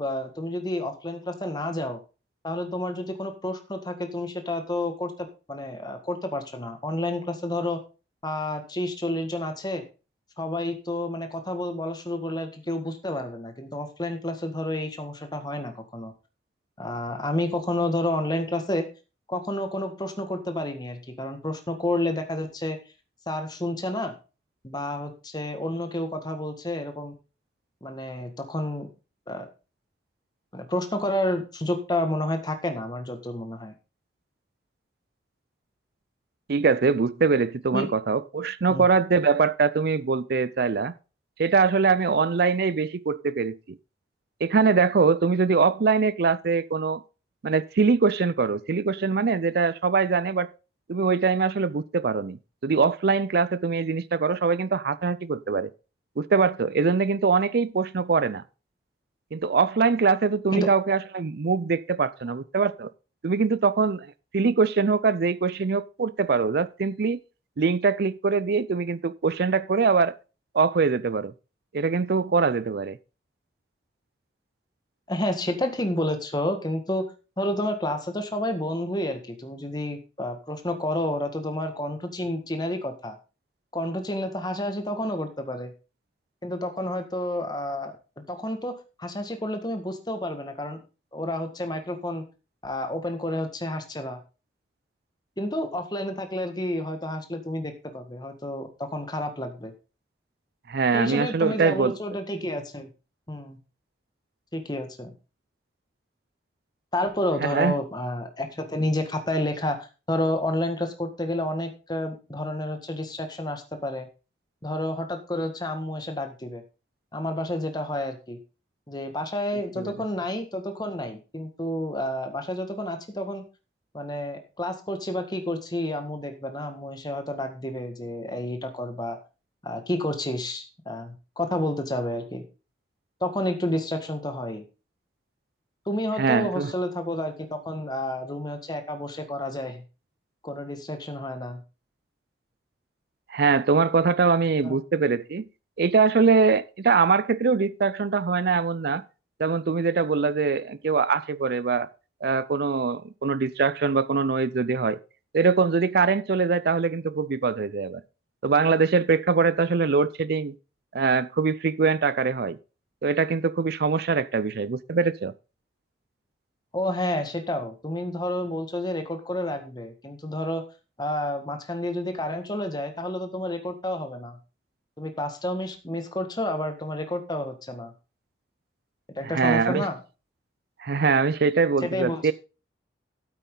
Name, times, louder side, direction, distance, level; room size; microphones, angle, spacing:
voice 1, 0.0-2.0 2.4-7.8 8.2-9.8 10.4-16.1 16.8-18.9 19.3-22.8 23.3-24.1 24.6-27.1 27.8-28.9 29.3-29.5 30.5-33.7 37.7-37.9 38.7-38.9 60.5-60.7 75.1-77.0 77.4-83.2 83.7-85.7 86.4-88.7 89.0-90.8 91.1-92.2 92.6-94.2 95.4-99.7 100.9-102.9 103.3-103.6 104.5-105.1 106.9-114.1 114.6-116.6 117.1-118.4 118.9-123.4 123.9-129.2 129.6-132.4 133.2-134.6 135.9-139.8 140.4-141.6 144.6-144.7 166.7-170.6 171.0-174.4 175.0-177.9 179.1-180.0 181.8-182.3, left 1 dB, 25° left, 1.8 m, -30 dB
voice 2, 36.5-40.9 41.4-43.6 44.4-47.0 47.4-50.5 50.9-52.4 52.6-55.7 56.2-58.4 59.3-62.9 63.2-64.1 64.3-67.2 67.6-70.1 70.5-71.3 71.7-73.0 100.7-101.9 107.4-107.8 119.8-119.9 136.2-136.7 143.3-145.5 145.8-149.0 149.4-151.9 152.2-155.0 155.3-158.0 158.4-160.5 160.9-162.6 163.0-165.3 179.3-179.9 180.8-182.3, right 5 dB, 55° right, 0.5 m, -23 dB
13.0 x 8.3 x 3.9 m
head